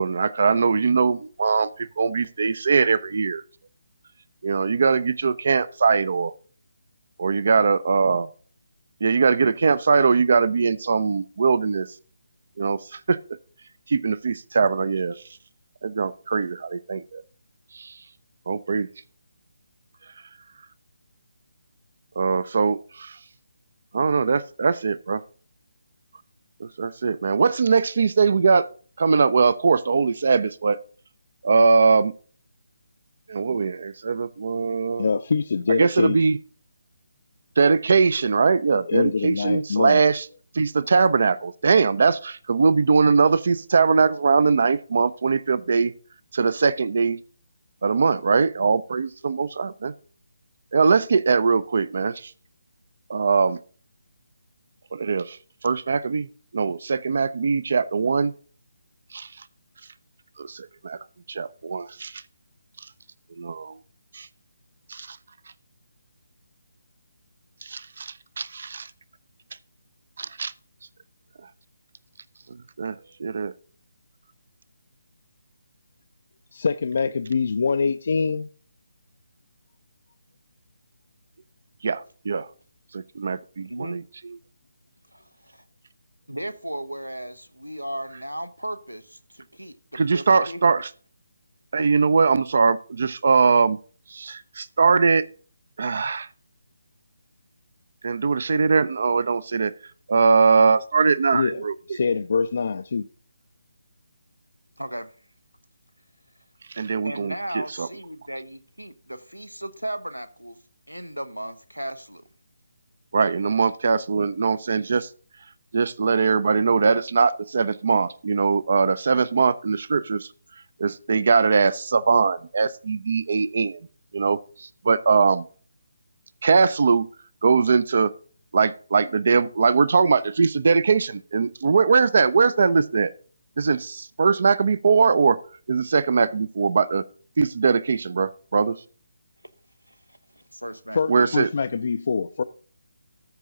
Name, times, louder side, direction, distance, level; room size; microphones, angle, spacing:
voice 1, 0.0-3.4 4.4-6.3 7.2-8.3 9.0-11.9 12.6-13.2 13.9-15.2 15.8-17.2 17.7-17.9 18.5-18.9 22.2-23.2 23.9-25.2 26.6-28.7 29.0-30.8 31.4-32.1 33.3-35.1 35.7-36.4 37.6-40.2 40.5-45.9 46.3-47.2 47.8-49.9 50.7-52.3 53.1-53.6 54.9-55.4 55.6-56.3 56.5-58.3 59.1-59.3 60.4-61.0 61.3-62.1 63.4-63.7 64.1-64.3 64.9-65.2 67.6-68.9 70.2-70.5 72.8-73.5 81.8-82.5 82.9-84.0 89.9-90.8 91.7-93.8 94.1-95.2 95.8-96.3 98.0-99.7 100.1-102.0 106.8-107.3 107.8-107.9 113.1-115.1 115.7-120.3 120.8-123.8 124.1-125.4 126.4-127.1 127.4-128.1 128.5-133.1 133.6-135.4 135.7-137.0 137.4-138.8 141.1-141.5, right 5 dB, 45° right, 0.5 m, -21 dB
voice 2, 35.0-36.3 38.8-40.0 76.5-78.5 101.3-103.1 140.9-142.4, left 5 dB, 45° left, 0.4 m, -24 dB
voice 3, 83.6-84.0 85.1-85.6 86.3-90.8 104.8-105.1 107.0-110.6 110.9-112.2 139.9-141.3, right 1 dB, 85° right, 1.0 m, -36 dB
13.5 x 5.4 x 3.7 m
figure-of-eight pair, 150°, 0 cm